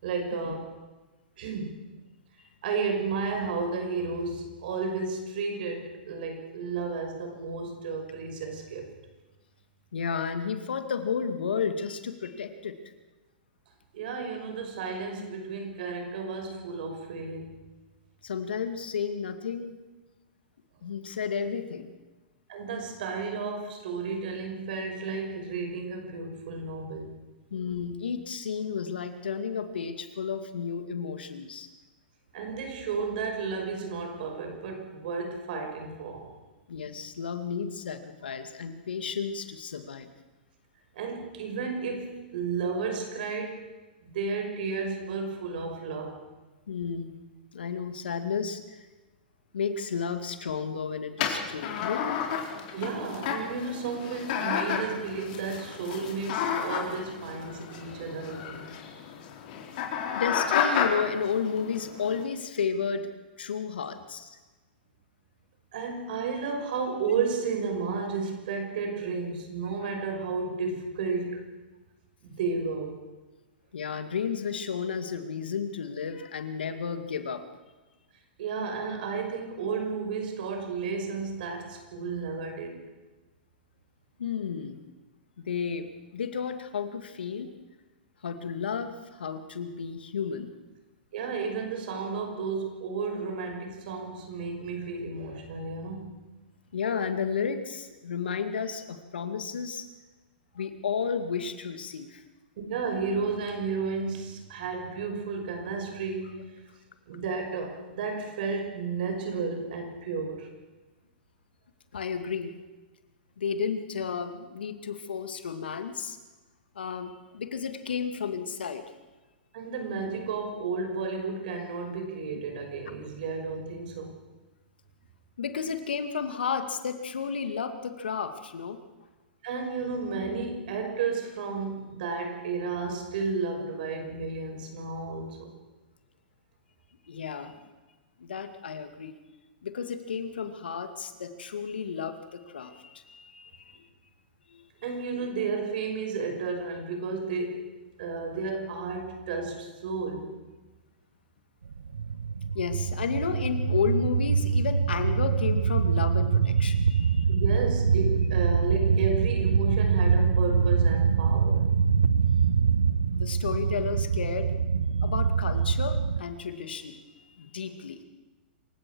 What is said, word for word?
Like, uh, I admire how the heroes always treated like love as the most uh, precious gift. Yeah, and he fought the whole world just to protect it. Yeah, you know, the silence between character was full of feeling. Sometimes saying nothing mm, said everything. And the style of storytelling felt like reading a beautiful novel. Hmm, each scene was like turning a page full of new emotions. And they showed that love is not perfect but worth fighting for. Yes, love needs sacrifice and patience to survive. And even if lovers cried, their tears were full of love. Hmm, I know sadness makes love stronger when it is true. No? Yeah, and you know, some films made us believe that soulmates always finds each other again. Destiny, you know, in old movies always favored true hearts. And I love how old cinema respected dreams no matter how difficult they were. Yeah, dreams were shown as a reason to live and never give up. Yeah, and I think old movies taught lessons that school never did. Hmm. They they taught how to feel, how to love, how to be human. Yeah, even the sound of those old romantic songs make me feel emotional, you know. Yeah, and the lyrics remind us of promises we all wish to receive. Yeah, heroes and heroines had beautiful chemistry that uh, that felt natural and pure. I agree. They didn't uh, need to force romance um, because it came from inside. And the magic of old Bollywood cannot be created again easily, I don't think so. Because it came from hearts that truly loved the craft, no? And you know, many actors from that era are still loved by millions now also. Yeah, that I agree. Because it came from hearts that truly loved the craft. And you know, their fame is eternal because they, uh, their art touched soul. Yes, and you know, in old movies, even anger came from love and protection. Yes, it, uh, like every emotion had a purpose and power. The storytellers cared about culture and tradition deeply.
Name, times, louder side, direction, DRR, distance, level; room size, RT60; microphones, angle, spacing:
voice 1, 0.0-0.7 1.4-1.8 2.6-8.9 13.9-17.6 22.5-27.2 32.3-36.3 40.9-43.7 44.0-46.2 52.7-58.7 65.7-71.4 72.2-73.0 78.4-82.9 91.1-96.1 102.6-106.5 107.1-110.5 119.5-124.2 129.4-135.6 144.8-147.7 148.0-150.4 157.3-161.7, right 4 dB, 65° right, 4 dB, 6.0 m, -32 dB
voice 2, 9.9-12.8 18.2-19.8 20.8-21.9 27.5-31.7 36.7-40.1 46.7-47.2 47.5-48.8 49.5-52.1 60.1-63.1 63.4-64.4 73.7-77.4 84.2-84.8 85.4-87.5 88.2-90.5 96.7-99.9 100.5-102.2 111.9-112.5 113.4-116.2 116.7-118.8 125.4-128.8 137.1-137.6 138.2-139.1 139.6-143.9 144.5-144.7 152.5-157.3 163.1-164.5 165.0-168.0, left 6 dB, 85° left, 8 dB, 2.3 m, -32 dB
sound 1, 51.2-62.2, left 7 dB, 55° left, 4.3 m, -32 dB
sound 2, 151.7-166.2, right 6 dB, 85° right, 0.9 m, -24 dB
26.5 x 16.0 x 6.4 m, 1.2 s
hypercardioid pair, 120°, 5 cm